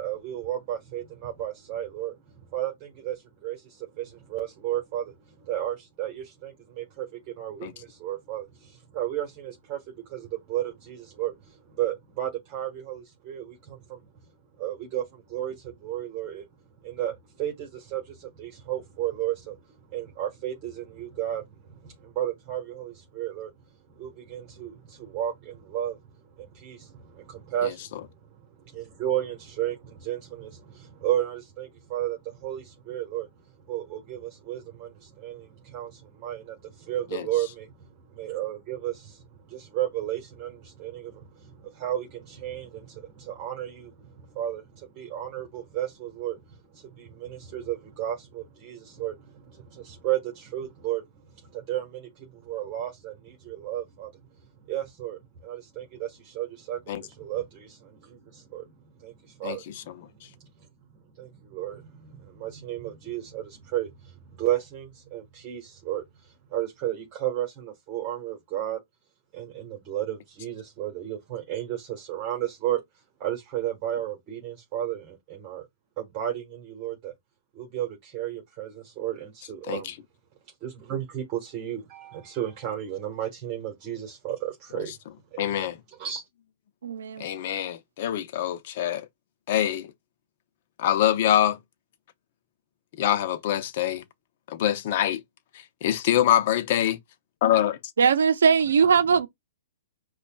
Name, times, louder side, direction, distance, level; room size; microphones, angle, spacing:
voice 1, 0.0-16.5 16.8-23.5 23.9-68.8 69.3-75.7 76.0-77.1 77.5-80.0 80.6-85.0 85.3-86.2, right 12 dB, 35° right, 1.3 m, -34 dB
voice 2, 59.4-59.8 79.7-79.8 84.7-84.8 85.4-85.8 87.2-89.1 89.5-89.9 90.8-91.6 93.0-94.0 94.5-95.2 95.8-97.0 97.4-97.8, left 11 dB, 50° left, 0.7 m, -24 dB
voice 3, 86.8-87.2 98.0-99.3, right 6 dB, 85° right, 0.5 m, -20 dB
5.3 x 2.3 x 2.3 m
hypercardioid pair, 145°, 0 cm